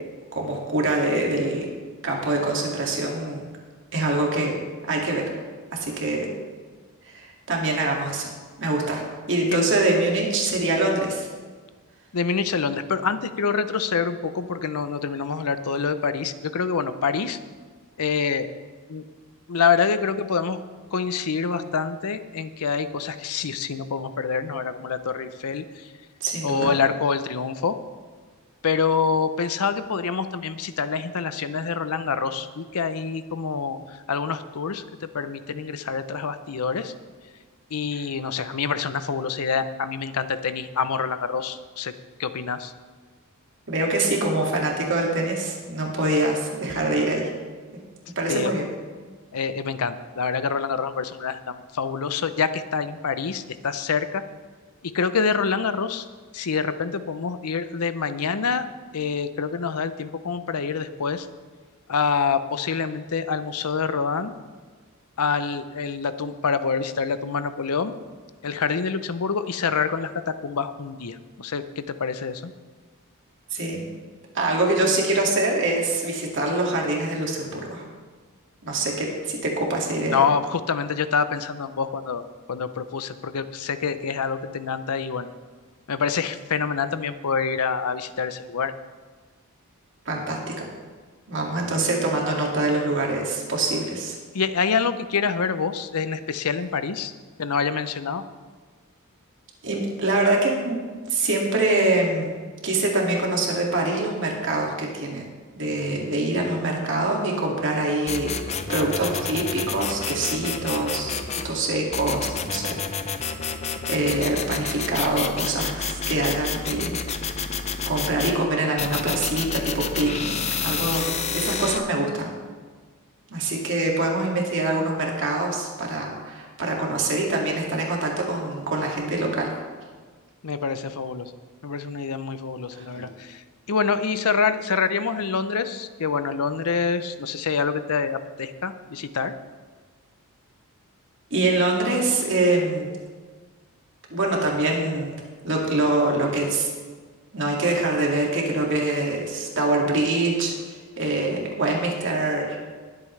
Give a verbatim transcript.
como oscura de, del campo de concentración es algo que hay que ver. Así que también hagamos eso. Me gusta. Y entonces de Múnich sería Londres. De Múnich a Londres. Pero antes quiero retroceder un poco porque no, no terminamos de hablar todo lo de París. Yo creo que, bueno, París, eh, la verdad que creo que podemos coincidir bastante en que hay cosas que sí o sí no podemos perder, ¿no? Era como la Torre Eiffel sí, o claro. el Arco del Triunfo. Pero pensaba que podríamos también visitar las instalaciones de Roland Garros y que hay como algunos tours que te permiten ingresar detrás bastidores. Y no sé, a mí me parece una fabulosa idea. A mí me encanta el tenis, amo Roland Garros. No sé, ¿qué opinas? Creo que sí, como fanático del tenis no podías dejar de ir ahí. Me parece eh, muy bien. Eh, me encanta, la verdad que Roland Garros me parece un gran fabuloso, ya que está en París, está cerca. Y creo que de Roland Garros, si de repente podemos ir de mañana, eh, creo que nos da el tiempo como para ir después a, posiblemente al Museo de Rodin, al, el, la tum, para poder visitar la tumba de Napoleón, el Jardín de Luxemburgo y cerrar con las catacumbas un día. No sé, ¿qué te parece eso? Sí, algo que yo sí quiero hacer es visitar los jardines de Luxemburgo. No sé qué, si te copa esa idea. No, justamente yo estaba pensando en vos cuando, cuando propuse, porque sé que es algo que te encanta y bueno, me parece fenomenal también poder ir a, a visitar ese lugar. Fantástico. Vamos entonces tomando nota de los lugares posibles. ¿Y hay algo que quieras ver vos, en especial en París, que no haya mencionado? Y la verdad que siempre quise también conocer de París los mercados que tienen. De, de ir a los mercados y comprar ahí productos típicos, quesitos, frutos secos, no sé, eh, panificados, cosas que hagan eh, comprar y comer en la misma placita, tipo picnic, algo, esas cosas me gustan. Así que podemos investigar algunos mercados para, para conocer y también estar en contacto con, con la gente local. Me parece fabuloso, me parece una idea muy fabulosa, la verdad. Y bueno, y cerrar, cerraríamos en Londres, que bueno, Londres, no sé si hay algo que te apetezca visitar. Y en Londres, eh, bueno, también lo, lo, lo que es, no hay que dejar de ver que creo que es Tower Bridge, eh, Westminster,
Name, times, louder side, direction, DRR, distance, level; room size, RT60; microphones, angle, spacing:
voice 1, 0.3-1.7 2.0-3.4 3.9-4.6 4.9-5.2 5.7-6.3 7.1-8.3 8.6-11.3 26.2-26.7 37.9-38.0 43.7-47.3 48.2-48.7 73.5-73.8 74.3-77.8 78.6-80.2 90.1-90.7 91.3-94.2 99.6-100.8 101.1-102.3 102.6-105.2 105.6-108.4 108.7-111.2 111.4-112.8 113.9-117.0 117.9-122.3 123.3-129.5 132.7-133.1 141.3-142.9 144.1-145.2 145.4-146.7 147.3-152.5, right 2 dB, 55° right, -1 dB, 2.2 m, -24 dB
voice 2, 12.1-17.4 18.0-18.5 18.9-19.0 19.5-20.6 20.9-25.6 26.4-27.8 28.6-33.8 34.1-36.9 37.7-41.9 42.2-42.7 48.3-48.5 49.3-54.2 54.8-56.1 56.3-58.7 58.9-61.3 61.9-64.3 65.2-68.0 68.4-72.5 80.1-82.2 82.5-85.3 85.9-88.7 94.3-97.1 97.4-98.2 130.4-131.3 131.6-133.4 133.7-139.3, left 5 dB, 85° left, 12 dB, 0.6 m, -26 dB
sound 1, 108.1-111.5 111.9-118.4 118.8-121.8, left 6 dB, 30° left, 0.6 m, -29 dB
20.0 x 8.4 x 3.3 m, 1.4 s
head